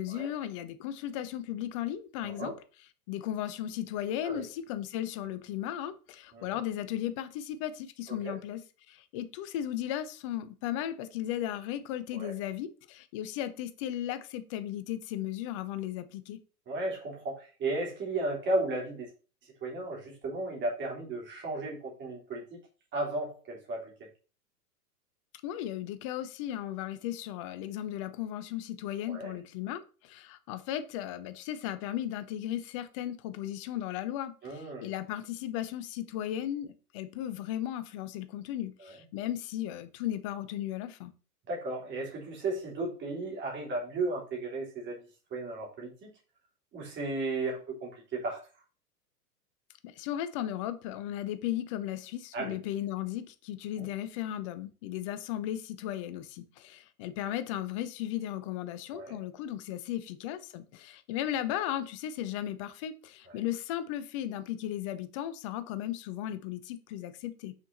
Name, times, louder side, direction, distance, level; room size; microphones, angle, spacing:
voice 1, 0.0-2.5 3.1-16.4 25.4-41.1 49.8-67.5, left 12 dB, 20° left, 0.5 m, -36 dB
voice 2, 2.2-2.6 4.2-4.4 6.3-6.4 8.2-8.3 12.1-12.3 16.7-19.1 19.6-22.6 22.9-23.9 29.1-29.4 34.4-34.9 41.5-46.1 46.7-48.5 52.3-52.6 53.8-53.9 58.9-59.2 63.3-63.4, right 2 dB, 25° right, 3.4 m, -35 dB
6.2 x 5.5 x 4.0 m
figure-of-eight pair, 105°, 46 cm